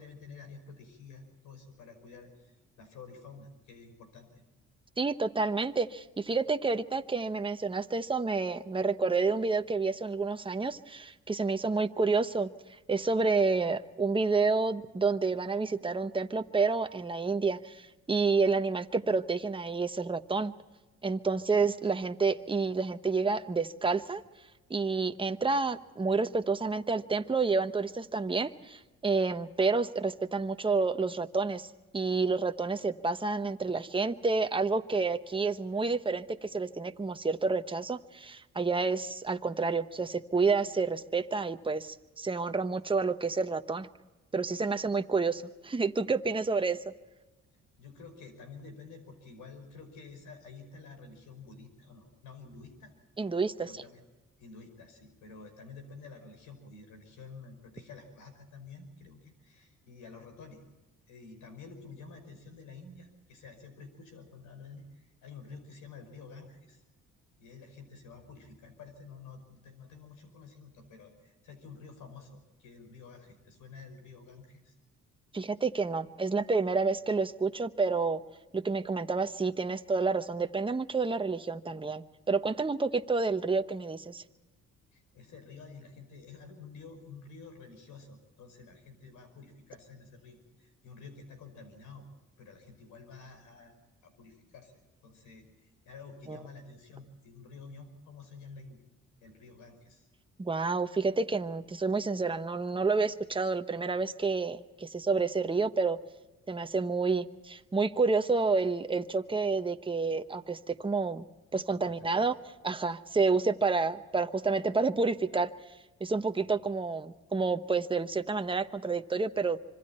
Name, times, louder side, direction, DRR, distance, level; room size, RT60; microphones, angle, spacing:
voice 1, 0.0-4.4 21.3-21.5 44.7-44.8 47.8-52.9 53.6-54.0 54.4-60.6 61.1-66.8 67.4-74.7 84.9-92.1 92.4-93.7 94.0-94.7 95.0-98.8 99.2-100.1 111.8-112.3 116.4-116.5, left 4 dB, 85° left, 7 dB, 5.4 m, -50 dB
voice 2, 5.0-12.5 12.9-20.5 21.0-24.2 24.7-31.7 31.9-43.9 44.3-46.8 53.2-53.7 75.3-78.2 78.5-84.2 96.3-96.4 100.4-106.0 106.5-111.2 111.5-112.3 112.6-115.5 116.0-119.6, right 4 dB, 15° right, 8 dB, 1.0 m, -29 dB
26.0 x 25.0 x 4.4 m, 1.1 s
cardioid pair, 90°, 30 cm